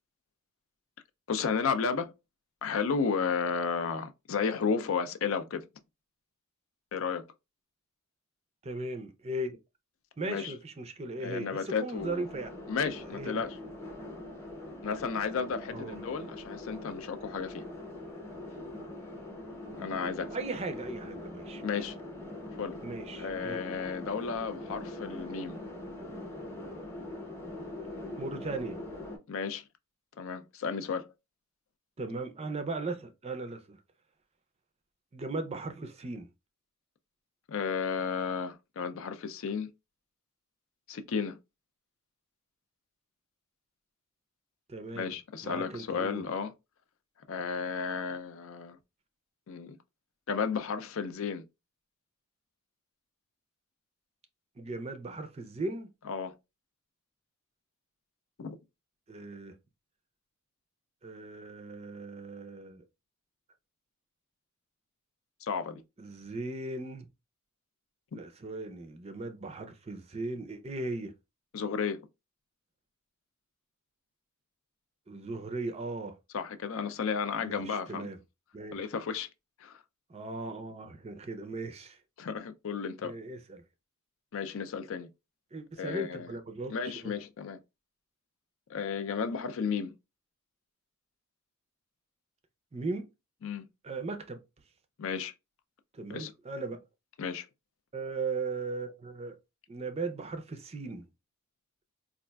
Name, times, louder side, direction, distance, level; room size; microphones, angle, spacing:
voice 1, 1.3-2.1 2.6-5.7 6.9-7.2 10.3-10.5 11.2-12.3 12.7-13.6 14.8-17.6 19.7-20.4 21.6-22.0 22.6-22.8 23.2-25.6 29.3-29.6 30.2-31.1 37.5-39.7 40.9-41.4 44.9-46.5 47.3-48.8 49.5-49.8 50.3-51.4 56.1-56.4 58.4-58.6 65.4-65.8 71.5-72.0 76.3-78.1 78.7-79.3 79.6-79.8 82.2-83.2 84.3-85.1 85.8-86.3 86.7-87.6 88.7-89.9 93.4-93.7 95.0-95.3 96.1-96.3 97.2-97.5, left 5 dB, 60° left, 0.4 m, -33 dB
voice 2, 8.6-9.6 10.2-12.5 13.1-13.4 15.7-16.0 20.3-21.6 22.8-23.6 28.2-28.8 32.0-33.8 35.1-36.3 44.7-45.1 45.4-46.2 54.6-55.9 59.1-59.5 61.0-62.8 66.0-67.1 68.1-71.1 75.1-76.2 77.4-78.2 78.5-78.9 80.1-82.0 83.0-83.6 85.5-87.1 92.7-93.1 93.8-94.4 95.9-96.8 97.9-99.4 99.7-101.0, right 2 dB, 30° right, 0.4 m, -37 dB
sound 1, 12.0-29.2, left 1 dB, 10° left, 0.8 m, -43 dB
4.0 x 2.4 x 2.3 m
head